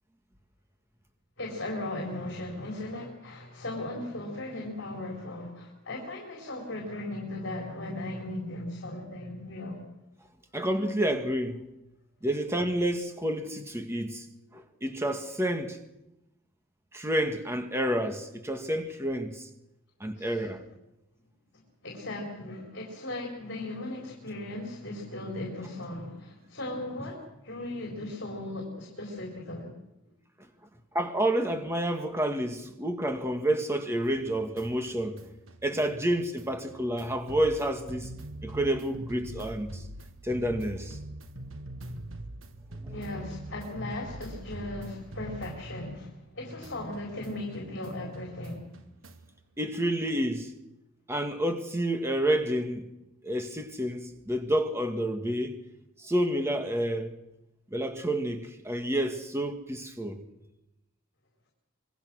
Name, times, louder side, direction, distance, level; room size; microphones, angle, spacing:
voice 1, 1.4-9.8 20.2-20.5 21.8-29.7 42.9-48.7, left 1 dB, 55° left, 4.4 m, -37 dB
voice 2, 10.5-11.6 12.2-14.3 14.5-15.8 16.9-19.5 20.0-20.6 30.9-35.2 35.6-38.1 38.4-39.8 40.2-41.0 42.8-42.9 49.6-50.5 51.1-52.9 53.2-55.6 56.0-57.1 57.7-60.2, right 1 dB, 10° right, 1.7 m, -29 dB
sound 1, 34.0-46.3 46.6-49.4, right 1 dB, 70° right, 1.5 m, -44 dB
25.5 x 22.5 x 6.3 m
head